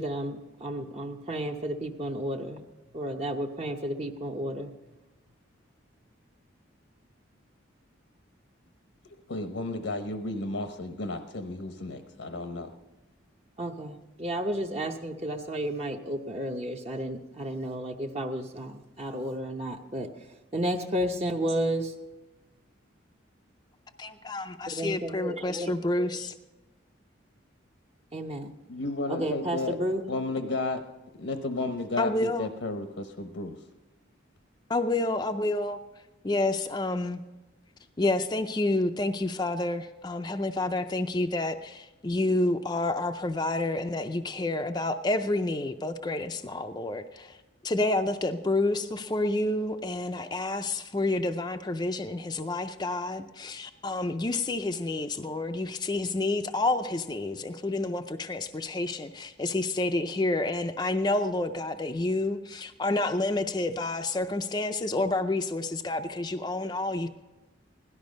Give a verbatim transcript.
That I'm, I'm, I'm praying for the people in order, or that we're praying for the people in order. Wait, woman of God, you're reading them off, so you're gonna tell me who's next. I don't know. Okay. Yeah, I was just asking because I saw your mic open earlier, so I didn't, I didn't know like if I was um, out of order or not. But the next person was. I think um, I see a prayer request for Bruce. Amen. You want okay, to Pastor Bruce? Woman of God, let the woman of God take that prayer request for Bruce. I will, I will. Yes, um, yes, thank you, thank you, Father. Um, Heavenly Father, I thank you that you are our provider and that you care about every need, both great and small, Lord. Today, I lift up Bruce before you, and I ask for your divine provision in his life, God. Um, you see his needs, Lord. You see his needs, all of his needs, including the one for transportation, as he stated here. And I know, Lord God, that you are not limited by circumstances or by resources, God, because you own all. You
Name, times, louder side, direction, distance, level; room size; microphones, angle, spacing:
voice 1, 0.0-2.6 2.9-4.7 13.6-20.1 20.5-21.9 24.8-26.1 28.1-28.5 29.1-30.0, right 1 dB, 30° right, 0.7 m, -32 dB
voice 2, 9.3-12.7 28.7-29.8 30.1-30.8 31.2-33.6, left 2 dB, 80° left, 0.9 m, -33 dB
voice 3, 24.0-26.3 32.0-32.5 34.7-35.8 36.2-37.2 38.0-47.4 47.6-67.1, left 2 dB, 20° left, 0.4 m, -29 dB
17.0 x 12.5 x 5.2 m
head